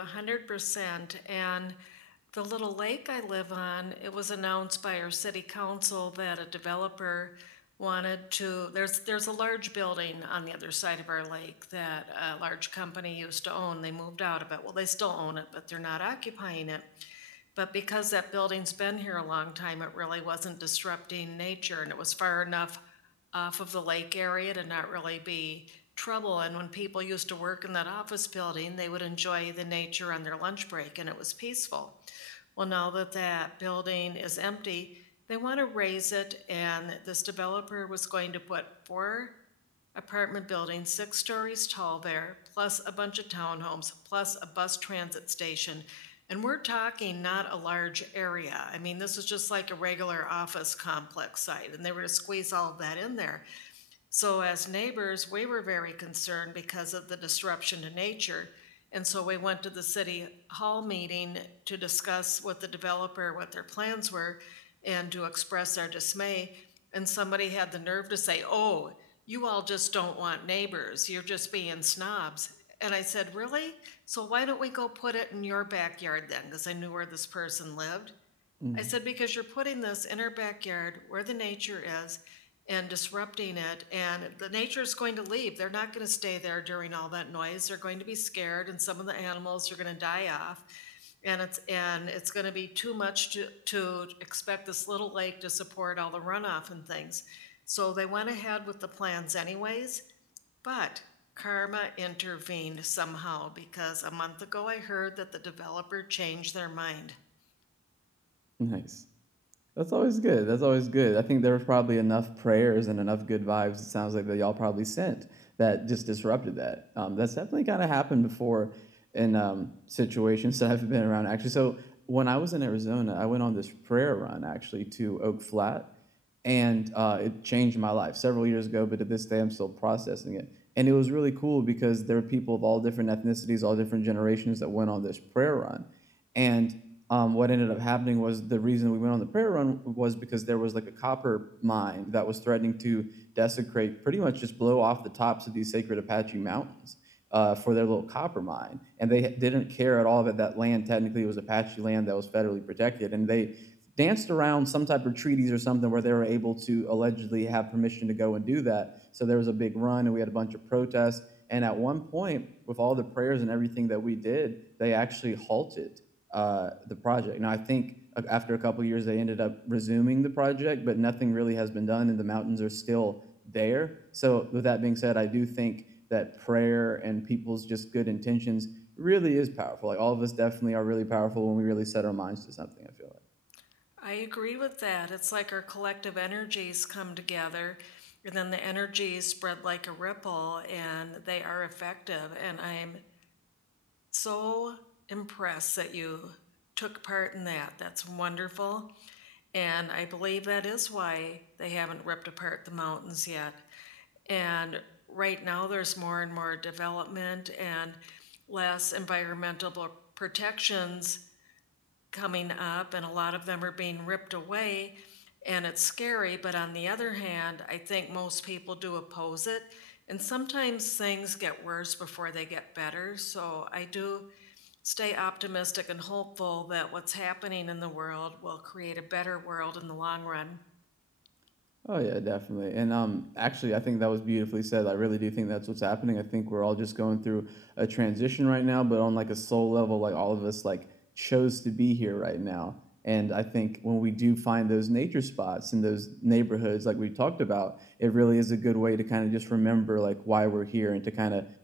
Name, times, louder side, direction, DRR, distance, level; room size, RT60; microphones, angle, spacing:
voice 1, 0.0-22.8 23.3-35.0 35.3-39.3 40.1-53.8 54.1-66.7 66.9-68.9 69.3-72.5 72.8-78.1 78.7-100.0 100.6-101.0 101.4-107.2 184.0-193.0 194.1-194.8 195.1-196.4 196.8-204.8 205.1-209.9 210.2-211.2 212.1-230.6, left 8 dB, 85° left, 16 dB, 0.5 m, -34 dB
voice 2, 108.6-109.0 109.8-115.2 115.6-118.7 119.1-125.8 126.4-130.5 130.8-135.8 136.3-136.7 137.1-143.0 143.4-146.9 147.3-153.5 154.0-158.9 159.1-161.2 161.5-164.5 164.8-165.9 166.3-167.9 168.2-173.1 173.5-175.8 176.1-178.7 179.0-183.1 231.8-240.8 241.2-242.7 243.0-247.7 248.0-251.4, right 2 dB, 15° right, 15 dB, 0.3 m, -28 dB
8.0 x 5.8 x 6.5 m, 0.73 s
head